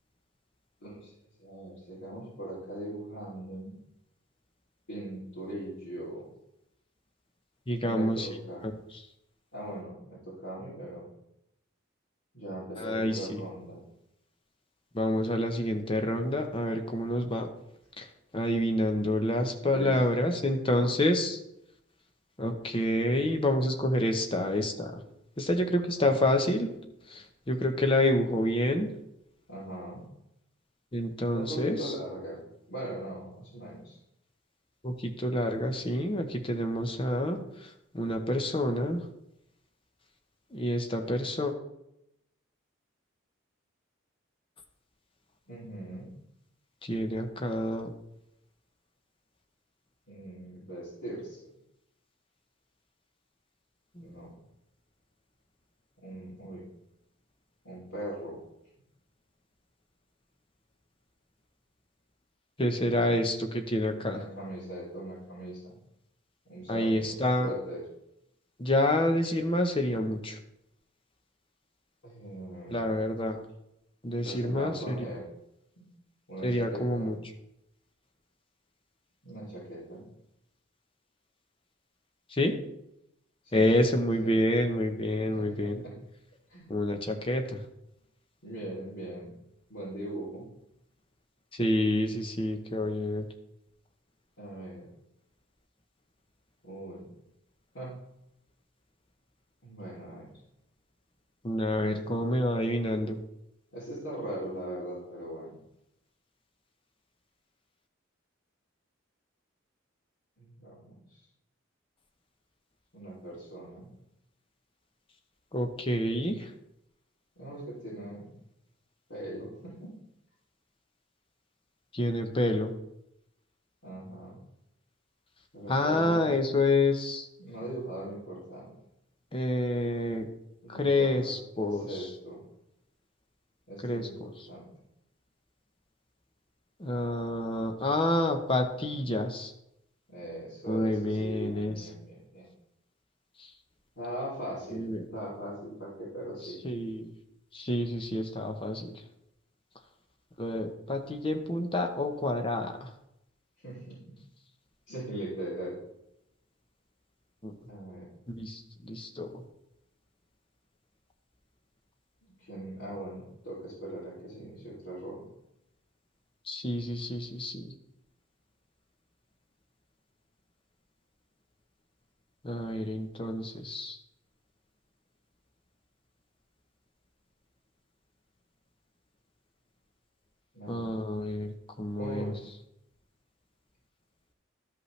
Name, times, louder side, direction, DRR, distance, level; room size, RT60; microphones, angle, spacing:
voice 1, 0.8-1.1 1.4-3.8 4.9-6.2 7.8-8.7 9.5-11.1 12.3-13.8 19.6-20.0 20.7-20.9 26.0-26.2 29.5-30.1 31.3-34.0 45.5-46.1 50.1-51.4 54.0-54.3 56.0-56.7 57.6-58.4 62.7-63.3 64.0-65.8 66.5-67.8 72.0-72.8 74.2-75.3 76.3-77.2 79.2-80.0 83.4-83.7 84.2-84.4 85.2-85.9 86.5-86.7 88.4-89.3 89.7-90.4 94.4-94.9 96.6-97.1 97.7-97.9 99.6-100.3 101.8-102.0 103.7-105.6 110.4-111.0 112.9-113.9 117.4-118.3 119.1-119.9 123.8-124.4 125.5-126.3 127.4-128.7 130.6-132.4 133.7-134.6 140.1-142.5 144.0-146.6 153.6-154.2 154.9-155.8 157.7-158.1 162.4-165.2 180.5-181.0 182.0-182.4, right 1 dB, 85° left, -11 dB, 3.1 m, -40 dB
voice 2, 7.7-8.3 12.8-13.4 14.9-17.5 18.0-18.1 18.3-21.4 22.4-24.9 25.4-26.8 27.1-28.9 30.9-31.9 34.8-37.4 37.9-39.0 40.5-41.5 46.8-47.9 62.6-64.2 66.7-67.5 68.6-70.4 72.7-73.4 74.0-75.0 76.4-77.2 82.3-82.5 83.5-85.8 86.7-87.6 91.6-93.3 101.4-103.2 115.5-116.5 121.9-122.7 125.7-127.3 129.3-130.3 130.8-131.9 133.8-134.1 136.8-139.5 140.7-141.9 144.7-145.1 146.6-147.1 147.5-148.9 150.4-152.7 157.4-157.5 158.3-159.3 166.5-167.7 172.4-174.0 180.7-182.3, left 1 dB, 25° left, 5 dB, 0.8 m, -28 dB
13.0 x 5.4 x 3.2 m, 0.83 s
head